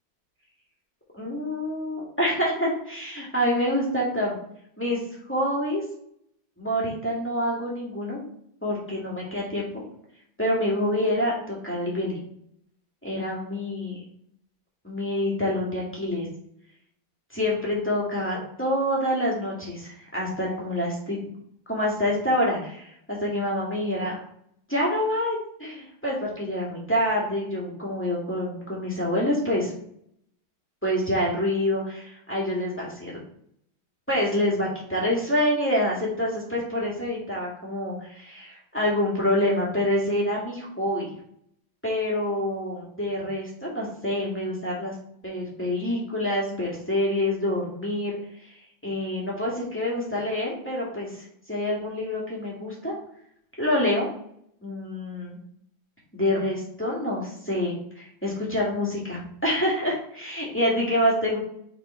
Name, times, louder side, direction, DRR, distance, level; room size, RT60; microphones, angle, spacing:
voice 1, 1.2-4.4 4.8-5.0 5.3-5.8 6.6-8.2 8.6-9.8 10.4-12.2 13.0-14.0 14.8-16.3 17.3-21.3 21.7-24.2 24.7-29.7 30.8-33.1 34.1-41.1 41.8-44.9 45.2-48.2 48.8-51.2 51.5-52.9 53.6-54.1 54.6-55.4 56.1-61.4, left 1 dB, 5° left, -5 dB, 2.0 m, -27 dB
6.0 x 4.2 x 4.4 m, 0.68 s
omnidirectional pair, 2.2 m